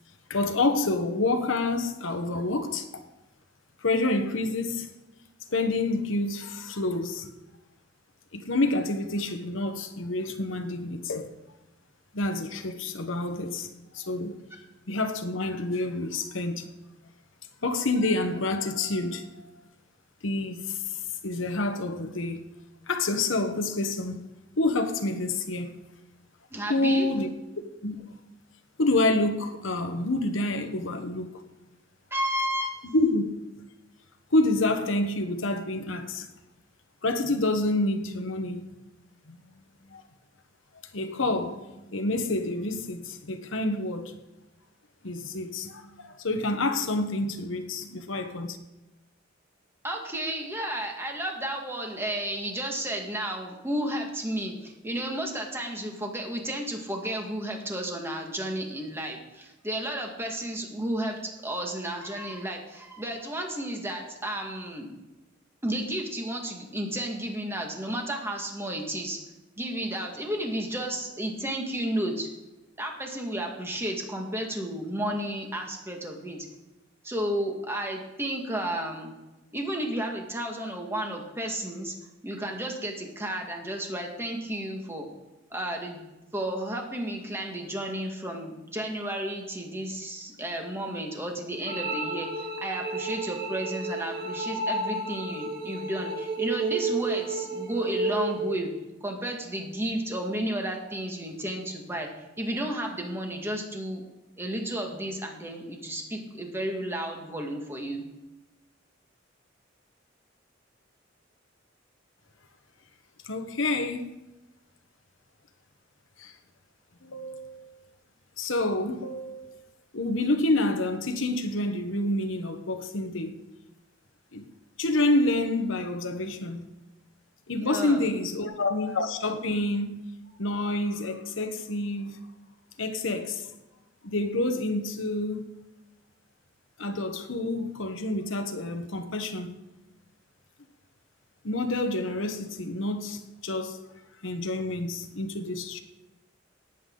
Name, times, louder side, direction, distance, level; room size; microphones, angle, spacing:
voice 1, 0.3-3.0 3.8-4.9 5.5-7.3 8.3-11.3 12.1-13.7 13.9-14.4 14.9-16.7 17.6-19.5 20.2-20.8 21.2-22.4 22.9-24.3 24.6-25.8 26.7-27.3 27.8-28.2 28.8-31.3 32.9-33.3 34.3-36.3 37.0-38.7 39.3-39.4 39.9-40.0 40.9-41.6 41.9-44.1 45.0-48.6 113.2-114.1 116.2-116.3 117.0-117.7 118.4-119.6 119.9-123.3 124.3-124.4 124.8-126.6 127.5-130.0 130.4-132.2 132.8-133.4 134.0-135.5 136.8-139.5 141.4-143.8 144.2-145.8, left 2 dB, 80° left, 1.2 m, -28 dB
voice 2, 26.5-27.1 32.1-32.8 49.8-64.9 65.6-69.2 69.6-72.3 72.8-76.5 77.0-79.1 79.5-82.0 82.2-85.1 85.5-86.0 86.3-98.7 99.0-102.1 102.4-104.0 104.4-108.1 127.5-128.1, right 1 dB, 15° right, 1.9 m, -32 dB
sound 1, 91.7-98.6, right 3 dB, 50° right, 1.8 m, -31 dB
18.5 x 8.3 x 3.9 m
head